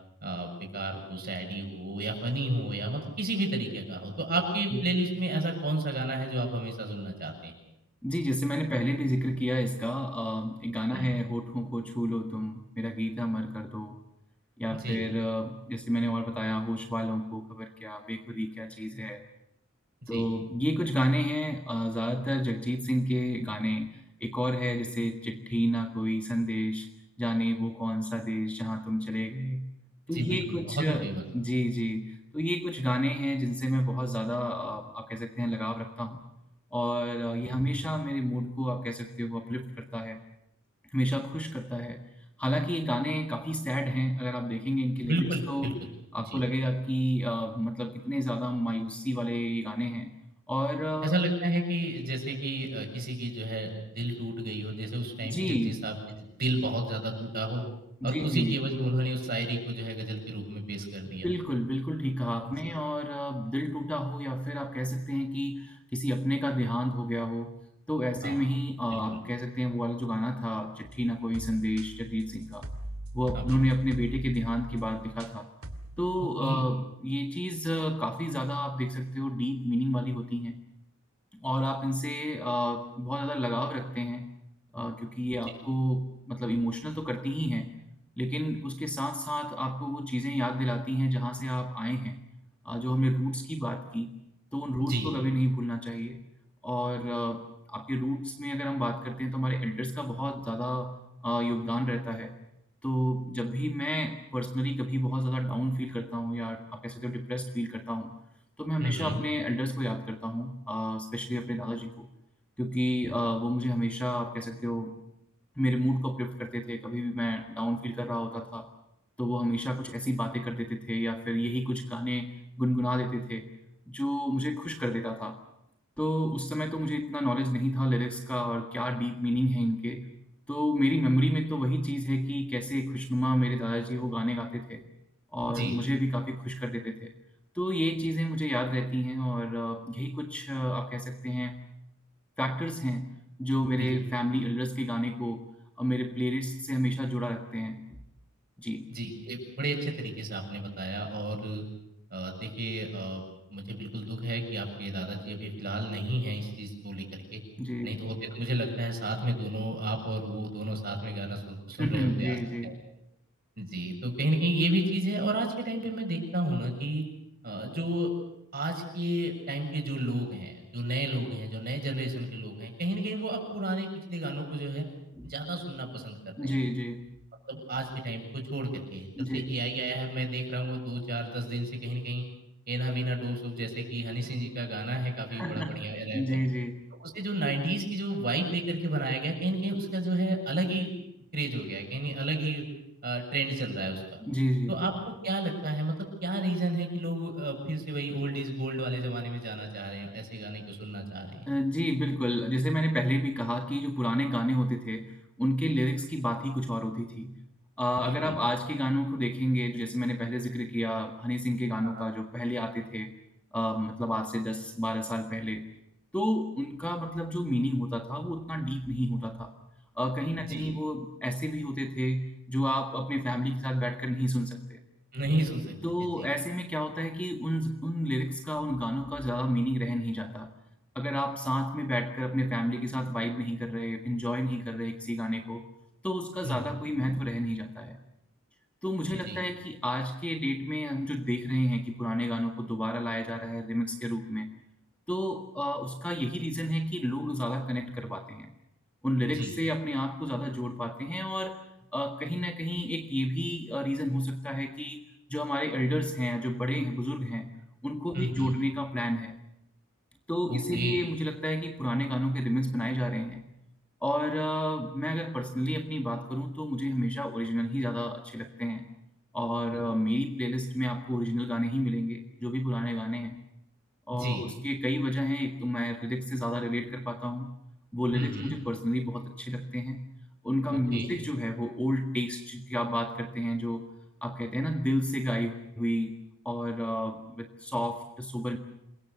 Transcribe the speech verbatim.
अ, बेकार हो, सैडी हो या फ़नी हो या मतलब किसी भी तरीके का हो। तो आपकी प्लेलिस्ट में ऐसा कौन-सा गाना है जो आप हमेशा सुनना चाहते हैं? जी, जैसे मैंने पहले भी ज़िक्र किया इसका अ, एक गाना है होठों को छू लो तुम, मेरा गीत अमर कर दो या जी, फिर अ, जैसे मैंने और बताया होश वालों को खबर क्या, बेखुदी क्या चीज़ है। जी। तो ये कुछ गाने हैं अ, ज़्यादातर जगजीत सिंह के गाने। एक और है जैसे चिट्ठी ना कोई संदेश, जाने वो कौन-सा देश जहाँ तुम चले गए। तो जी, ये बिल्कुल, कुछ बहुत ही फ़ेमस। जी, जी। तो ये कुछ गाने हैं जिनसे मैं बहुत ज़्यादा अ, आप कह सकते हैं लगाव रखता हूँ और ये हमेशा मेरे मूड को आप कह सकते हो अपलिफ्ट करता है, हमेशा खुश करता है। हालाँकि ये गाने काफ़ी सैड हैं, अगर आप देखेंगे इनकी लिरिक्स बिल्कुल, तो बिल्कुल। आपको जी। लगेगा कि अ, मतलब कितने ज़्यादा मायूसी वाले ये गाने हैं और ऐसा अ, लगता है कि जैसे कि अ, किसी की जो है दिल टूट गई हो, जैसे उस टाइम पे जी। जगजीत साहब के ज दिल बहुत ज़्यादा टूटा हो और जी, उसी जी। की एवज़ में उन्होंने उस शायरी को जो है गज़ल के रूप में पेश कर दिया। बिल्कुल, बिल्कुल ठीक कहा आपने जी, और अ, दिल टूटा हो या फिर आप कह सकते हैं कि किसी अपने का देहांत हो गया हो, तो ऐसे में हाँ, ही अ, बिल्कुल। आप कह सकते हैं वो वाला जो गाना था चिट्ठी ना कोई संदेश जगजीत सिंह का, वो हाँ, उन्होंने बिल्कुल। अपने बेटे के देहांत के बाद लिखा था। तो ओके, अ, ये चीज़ काफ़ी ज़्यादा आप देख सकते हो डीप मीनिंग वाली होती हैं और आप इनसे अ, बहुत ज़्यादा लगाव रखते हैं अ, क्योंकि ये जी, आपको मतलब इमोशनल तो करती ही हैं, लेकिन उसके साथ-साथ आपको वो चीज़ें याद दिलाती हैं जहाँ से आप आए हैं। अ, जो हमने रूट्स की बात की, तो उन रूट्स को जी, कभी नहीं भूलना चाहिए और अ, आपके रूट्स में अगर हम बात करते हैं तो हमारे एल्डर्स का बहुत ज़्यादा अ, योगदान रहता है। तो जब भी मैं पर्सनली कभी बहुत ज़्यादा डाउन फ़ील करता हूँ या आप कह सकते हो डिप्रेस्ड फ़ील करता हूँ, तो मैं हुँ, हमेशा हुँ। अपने एल्डर्स को याद करता हूँ अ, स्पेशली अपने दादाजी को क्योंकि अ, वो मुझे हमेशा आप कह सकते हो मेरे मूड को अपलिफ्ट करते थे। कभी भी मैं डाउन फ़ील कर रहा होता था, तो वो हमेशा कुछ ऐसी बातें कर देते थे या फिर यही कुछ गाने गुनगुना देते थे, जो मुझे खुश कर देता था। तो उस समय तो मुझे इतना नॉलेज नहीं था लिरिक्स का और क्या डीप मीनिंग है इनके। तो मेरी मेमोरी में तो वही चीज़ है कि कैसे खुशनुमा मेरे दादाजी वो गाने गाते थे और जी, मुझे भी काफ़ी खुश कर देते थे। तो ये चीज़ें मुझे याद रहती हैं और अ, यही कुछ अ, आप कह सकते हैं फैक्टर्स हैं जो मेरे जी, फैमिली एल्डर्स के गाने को अ, मेरे प्लेलिस्ट से हमेशा जुड़ा रखते हैं। जी। जी। ए, बड़े अच्छे तरीके से आपने बताया और अ, देखिए अ, मुझे बिल्कुल दुःख है कि आपके दादाजी अभी फ़िलहाल नहीं हैं इस चीज़ को लेकर के, जी। नहीं तो होते तो मुझे लगता है साथ में दोनों आप और वो दोनों साथ में गाना सुन सुन रहे होते जी, आज के जी। टाइम पे। जी, तो कहीं न कहीं ये भी चीज़ है और आज के टाइम पे मैं देखता हूँ ना कि अ, जो आज के टाइम के जो लोग हैं, जो नए लोग हैं, जो नए जनरेशन के लोग हैं, कहीं न कहीं वो अब पुराने पिछले गानों को जो है ज़्यादा सुनना पसंद कर रहे जी, हैं। जी। मतलब आज के टाइम को छोड़ कर के। जब से जी। एआई आया है मैं देख रहा हूँ दो, चार, दस दिन से कहीं न कहीं एना मीना डोप-सोप जैसे कि हनी सिंह जी का गाना है काफ़ी बड़ा बढ़िया रैप है। जी, जी। तो उसे जो नाइंटीज़ की जो वाइब लेकर के बनाया गया, कहीं न कहीं उसका जो है अलग ही क्रेज़ हो गया है, कहीं न अलग ही अ, ट्रेंड चल रहा है उसका। जी, तो जी। आपको क्या लगता है मतलब क्या रीज़न है कि लोग अ, फिर से वही ओल्ड इज़ गोल्ड वाले ज़माने में जाना चाह रहे हैं, ऐसे गाने को सुनना चाह रहे हैं? अ, जी, बिल्कुल। जैसे मैंने पहले भी कहा कि जो पुराने गाने होते थे, उनके लिरिक्स की बात ही कुछ और होती थी। अ, अगर आप बिल्कुल। आज के गानों को देखेंगे, जैसे मैंने पहले ज़िक्र किया हनी सिंह के गानों का जो पहले आते थे अ, मतलब आज से दस बारह साल पहले, तो उनका मतलब जो मीनिंग होता था, वो उतना डीप नहीं होता था। अ, कहीं न कहीं जी, वो ऐसे भी होते थे, जो आप अपनी फैमिली के साथ बैठकर नहीं सुन सकते। नहीं सुन सकते थे। तो जी। ऐसे में क्या होता है कि उन उन लिरिक्स का, उन गानों का ज़्यादा मीनिंग रह नहीं जाता। अगर आप साथ में बैठकर अपने फैमिली के साथ वाइब नहीं कर रहे, एन्जॉय नहीं कर रहे किसी गाने को, तो उसका हुँ, ज़्यादा हुँ। कोई महत्व रह नहीं जाता है। तो मुझे लगता जी, है कि आज के डेट में हम जो देख रहे हैं कि पुराने गानों को दोबारा लाया जा रहा है रिमिक्स के रूप में, तो अ, उसका यही रीज़न है कि लोग ज़्यादा कनेक्ट कर पाते हैं। उन लिरिक्स जी। से अपने आप को ज़्यादा जोड़ पाते हैं और अ, कहीं न कहीं एक ये भी अ, रीज़न हो सकता है कि जो हमारे एल्डर्स हैं, जो बड़े हैं, बुज़ुर्ग हैं, उनको हुँ, भी हुँ। जोड़ने का प्लान है। तो ओके। इसीलिए मुझे लगता है कि पुराने गानों के रीमिक्स बनाए जा रहे हैं और अ, मैं अगर पर्सनली अपनी बात करूँ तो मुझे हमेशा ओरिजिनल ही ज़्यादा अच्छे लगते हैं और अ, मेरी प्लेलिस्ट में आपको ओरिजिनल गाने ही मिलेंगे, जो भी पुराने गाने हैं और जी। उसके कई वजह हैं। एक तो मैं लिरिक्स से ज़्यादा रिलेट कर पाता हूँ, वो हुँ, लिरिक्स मुझे हुँ। पर्सनली बहुत अच्छे लगते हैं। उनका ओके। म्यूज़िक जो है वो ओल्ड टेस्ट की आप बात करते हैं, जो आप कहते हैं ना दिल से गाई हुई और विद सॉफ्ट सोबर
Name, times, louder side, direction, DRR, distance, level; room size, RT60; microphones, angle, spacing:
voice 1, 0.2-7.5 10.9-11.1 14.7-15.0 20.1-20.2 30.1-31.2 37.5-37.8 45.0-45.7 46.3-46.4 51.0-57.6 58.0-61.3 62.5-62.7 68.2-68.4 68.9-69.2 73.3-73.4 76.2-76.6 85.5-85.6 94.8-95.1 108.8-109.2 135.6-135.8 143.7-143.9 148.9-151.7 152.1-153.2 153.5-157.4 157.8-162.4 162.6-162.7 163.6-167.0 167.4-168.1 168.5-174.9 175.2-176.6 177.5-179.1 179.3-182.2 182.7-186.4 187.0-190.9 191.3-192.6 193.0-194.2 194.7-195.9 196.2-201.4 208.0-208.3 211.8-212.0 220.5-220.7 225.1-226.3 236.4-236.7 239.3-239.4 249.3-249.5 258.1-258.5 260.5-261.0 274.1-274.4 278.1-278.5 280.9-281.1, right 1 dB, 45° right, 3 dB, 7.2 m, -32 dB
voice 2, 8.0-14.0 14.6-19.2 20.1-26.9 27.2-29.7 30.1-31.1 31.3-36.2 36.7-40.2 40.9-42.1 42.4-45.7 46.1-50.1 50.5-51.2 55.2-55.9 58.0-58.6 61.2-67.6 67.9-72.7 73.1-75.5 76.0-80.6 81.4-84.3 84.7-87.7 88.2-92.2 92.6-94.1 94.5-96.2 96.6-100.9 101.2-102.4 102.8-108.2 108.6-112.1 112.6-115.0 115.6-118.7 119.2-123.5 123.9-125.4 126.0-130.0 130.5-134.8 135.3-137.1 137.5-141.6 142.4-143.0 143.4-145.5 145.8-147.8 148.6-148.9 157.6-158.0 161.8-162.8 175.2-175.3 176.4-177.1 179.2-179.5 185.3-185.8 186.1-186.8 194.2-194.7 201.5-205.1 205.4-207.4 207.8-213.1 213.5-215.7 216.1-219.5 219.9-224.8 225.8-230.5 230.9-235.7 236.0-238.0 238.8-244.5 245.1-248.5 249.0-251.6 251.9-257.5 257.8-259.4 260.3-263.4 264.0-268.9 269.3-273.4 274.1-277.5 277.9-280.0 280.4-283.9 284.2-286.2 286.4-288.6, equal, 5° left, 4 dB, 1.7 m, -30 dB
sound 1, 70.8-75.3 75.6-76.1, right 1 dB, 75° right, 2.7 m, -40 dB
28.0 x 22.5 x 7.0 m, 0.79 s
head